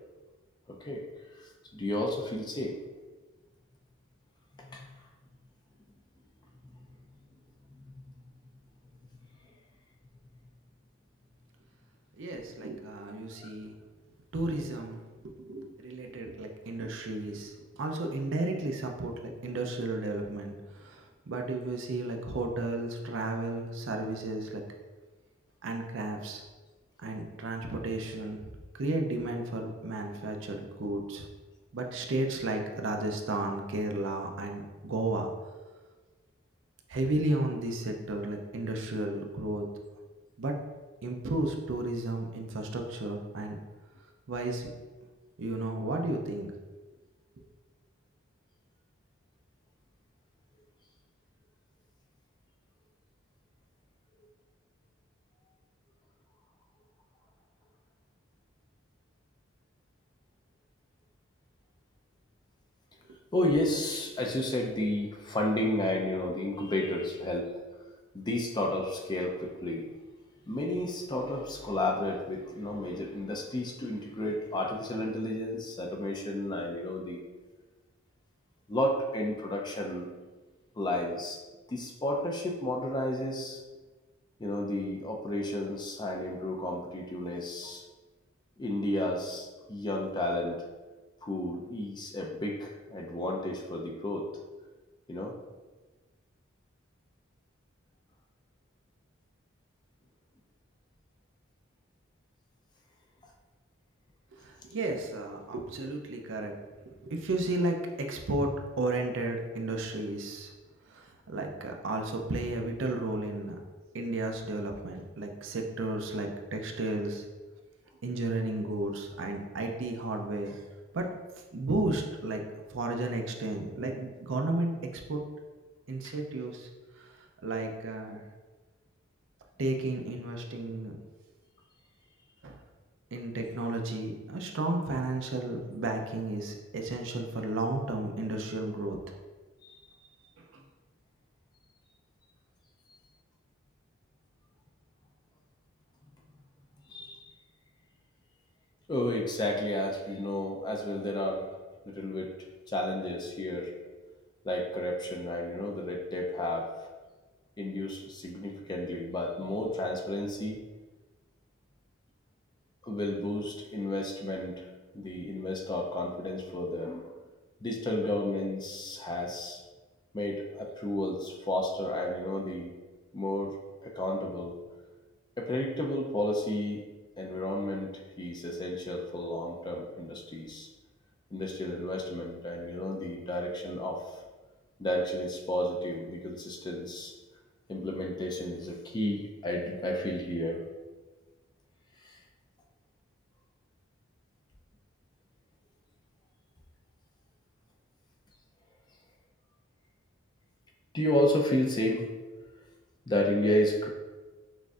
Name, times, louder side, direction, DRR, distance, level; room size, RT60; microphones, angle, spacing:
voice 1, 0.7-1.0 1.3-2.8 4.6-5.0 6.7-6.9 7.7-8.0 13.4-13.5 63.3-67.5 68.1-69.9 70.5-77.2 78.7-80.1 80.8-81.4 81.7-83.6 84.4-87.8 88.6-90.6 91.2-94.3 95.1-95.3 126.0-126.1 139.6-139.7 146.9-147.3 148.9-151.6 151.9-152.3 152.7-153.7 154.4-156.9 157.6-160.6 162.8-164.7 164.9-167.1 167.6-169.6 170.1-172.7 173.1-173.6 173.8-174.6 175.4-176.8 177.2-180.7 181.3-184.2 184.8-187.1 187.7-190.6 192.0-192.2 200.9-202.1 203.1-203.9, left 1 dB, 20° left, 0 dB, 0.4 m, -32 dB
voice 2, 12.2-13.7 14.3-19.1 19.4-24.6 25.6-26.4 27.0-28.4 28.8-31.3 31.7-35.3 36.9-39.7 40.4-40.5 41.0-43.6 44.3-44.7 45.4-46.5 104.3-106.5 106.9-110.5 110.9-113.6 113.9-117.2 118.0-120.6 120.9-121.1 121.5-122.4 122.7-125.2 125.9-126.7 127.0-127.1 127.4-128.2 129.6-131.0 132.4-132.6 133.1-139.2 140.5-140.6, right 2 dB, 65° right, 3 dB, 0.5 m, -33 dB
6.1 x 2.6 x 2.4 m, 1.3 s
head